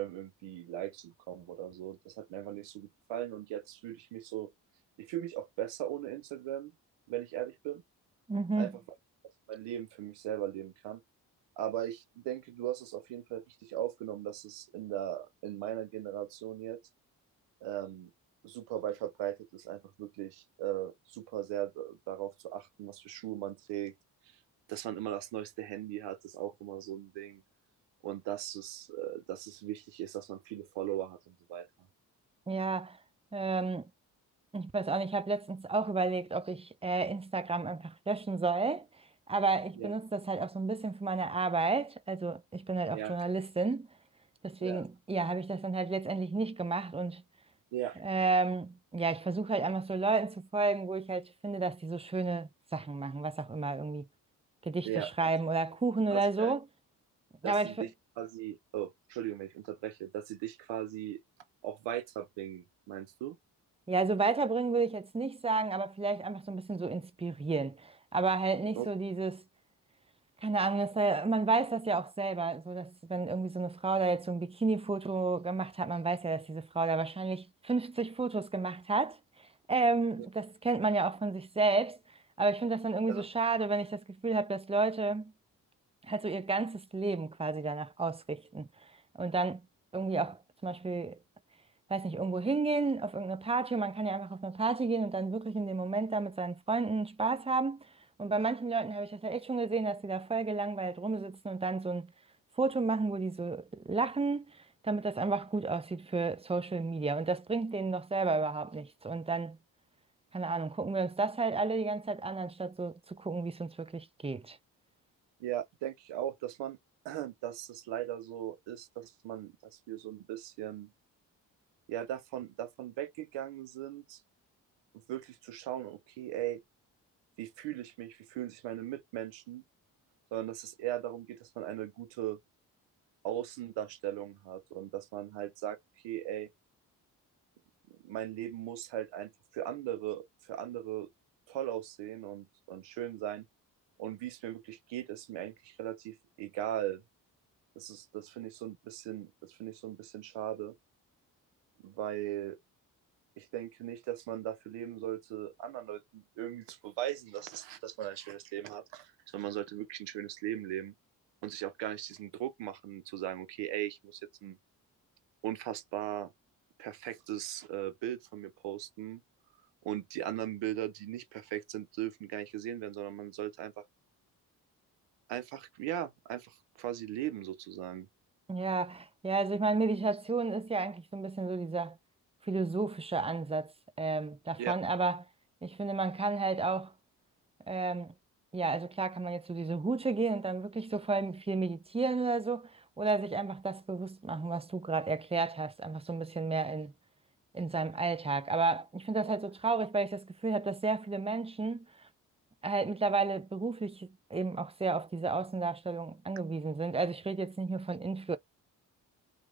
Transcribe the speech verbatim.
irgendwie Likes zu bekommen oder so. Das hat mir einfach nicht so gut gefallen und jetzt fühle ich mich so, ich fühle mich auch besser ohne Instagram, wenn ich ehrlich bin. Mhm. Einfach, weil ich mein Leben für mich selber leben kann. Aber ich denke, du hast es auf jeden Fall richtig aufgenommen, dass es in der in meiner Generation jetzt ähm, super weit verbreitet ist, einfach wirklich äh, super sehr d- darauf zu achten, was für Schuhe man trägt, dass man immer das neueste Handy hat, ist auch immer so ein Ding. Und dass es, äh, dass es wichtig ist, dass man viele Follower hat und so weiter. Ja, ähm, ich weiß auch nicht, ich habe letztens auch überlegt, ob ich äh, Instagram einfach löschen soll. Aber ich Ja, benutze das halt auch so ein bisschen für meine Arbeit. Also ich bin halt auch ja, Journalistin. ja, Deswegen, ja, habe ich das dann halt letztendlich nicht gemacht. Und ja, ähm, ja, ich versuche halt einfach so Leuten zu folgen, wo ich halt finde, dass die so schöne Sachen machen, was auch immer, irgendwie Gedichte ja. schreiben oder Kuchen oder Was geil, so. dass Aber ich, sie fi- dich quasi, oh, Entschuldigung, wenn ich unterbreche, dass sie dich quasi auch weiterbringen, meinst du? ja, so weiterbringen würde ich jetzt nicht sagen, aber vielleicht einfach so ein bisschen so inspirieren. Aber halt nicht Oh, so dieses, keine Ahnung, das, da- man weiß das ja auch selber, so dass wenn irgendwie so eine Frau da jetzt so ein Bikini-Foto gemacht hat, man weiß ja, dass diese Frau da wahrscheinlich fünfzig Fotos gemacht hat. Ähm, ja, das kennt man ja auch von sich selbst. Aber ich finde das dann irgendwie so ja, schade, wenn ich das Gefühl habe, dass Leute halt so ihr ganzes Leben quasi danach ausrichten und dann irgendwie auch zum Beispiel, weiß nicht, irgendwo hingehen auf irgendeine Party und man kann ja einfach auf eine Party gehen und dann wirklich in dem Moment da mit seinen Freunden Spaß haben. Und bei manchen Leuten habe ich das ja echt schon gesehen, dass die da voll gelangweilt rumsitzen und dann so ein Foto machen, wo die so lachen, damit das einfach gut aussieht für Social Media. Und das bringt denen doch selber überhaupt nichts. Und dann, keine Ahnung, gucken wir uns das halt alle die ganze Zeit an, anstatt so zu gucken, wie es uns wirklich geht. ja, denke ich auch, dass man, dass es leider so ist, dass man, dass wir so ein bisschen ja davon, davon weggegangen sind, wirklich zu schauen, okay, ey, wie fühle ich mich, wie fühlen sich meine Mitmenschen, sondern dass es eher darum geht, dass man eine gute Außendarstellung hat und dass man halt sagt, okay, ey, mein Leben muss halt einfach für andere, für andere toll aussehen und, und schön sein. Und wie es mir wirklich geht, ist mir eigentlich relativ egal. Das ist, das finde ich so ein bisschen, das finde ich so ein bisschen schade, weil ich denke nicht, dass man dafür leben sollte, anderen Leuten irgendwie zu beweisen, dass es, dass man ein schönes Leben hat, sondern man sollte wirklich ein schönes Leben leben und sich auch gar nicht diesen Druck machen, zu sagen, okay, ey, ich muss jetzt ein unfassbar perfektes äh, Bild von mir posten und die anderen Bilder, die nicht perfekt sind, dürfen gar nicht gesehen werden, sondern man sollte einfach, einfach, ja, einfach quasi leben sozusagen. Ja, ja, also ich meine, Meditation ist ja eigentlich so ein bisschen so dieser philosophische Ansatz ähm, Ja, davon, aber ich finde, man kann halt auch, ähm, ja, also klar kann man jetzt so diese Route gehen und dann wirklich so voll viel meditieren oder so, oder sich einfach das bewusst machen, was du gerade erklärt hast, einfach so ein bisschen mehr in, in seinem Alltag. Aber ich finde das halt so traurig, weil ich das Gefühl habe, dass sehr viele Menschen halt mittlerweile beruflich eben auch sehr auf diese Außendarstellung angewiesen sind. Also ich rede jetzt nicht nur von Influ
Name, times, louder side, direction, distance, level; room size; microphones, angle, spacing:
voice 1, 0.0-4.5 5.0-6.7 7.1-7.8 8.6-8.7 9.5-11.0 11.6-16.8 17.6-18.1 18.4-23.9 24.7-27.4 28.0-31.7 39.8-39.9 42.9-43.2 44.6-44.8 47.7-48.0 54.8-55.3 56.1-56.5 57.4-57.9 58.2-61.2 61.6-63.4 68.7-68.9 83.1-83.3 115.4-116.8 117.0-120.9 121.9-124.2 125.1-126.6 127.4-129.6 130.3-132.4 133.2-135.8 136.0-136.5 137.9-141.1 141.5-143.5 144.0-147.0 147.8-150.7 151.8-152.6 153.4-160.9 161.4-164.6 165.4-166.3 166.8-169.2 169.8-173.8 175.3-178.1 184.6-184.7, right 13 dB, 80° right, 0.7 m, -38 dB
voice 2, 8.3-8.7 32.5-33.0 33.3-33.9 34.5-38.9 39.3-43.9 44.4-47.2 48.0-54.0 54.6-56.6 57.4-57.9 63.9-69.4 70.4-79.2 79.7-82.0 82.4-85.3 86.0-88.9 89.2-89.6 89.9-91.2 91.9-97.8 98.2-102.1 102.6-104.5 104.8-109.6 110.3-114.6 178.5-182.0 182.4-183.7 184.0-185.2 185.6-186.9 187.7-188.1 188.5-196.9 197.5-201.8 202.6-208.4, right 3 dB, 15° right, 0.5 m, -32 dB
2.9 x 2.3 x 2.4 m
supercardioid pair, 50°, 43 cm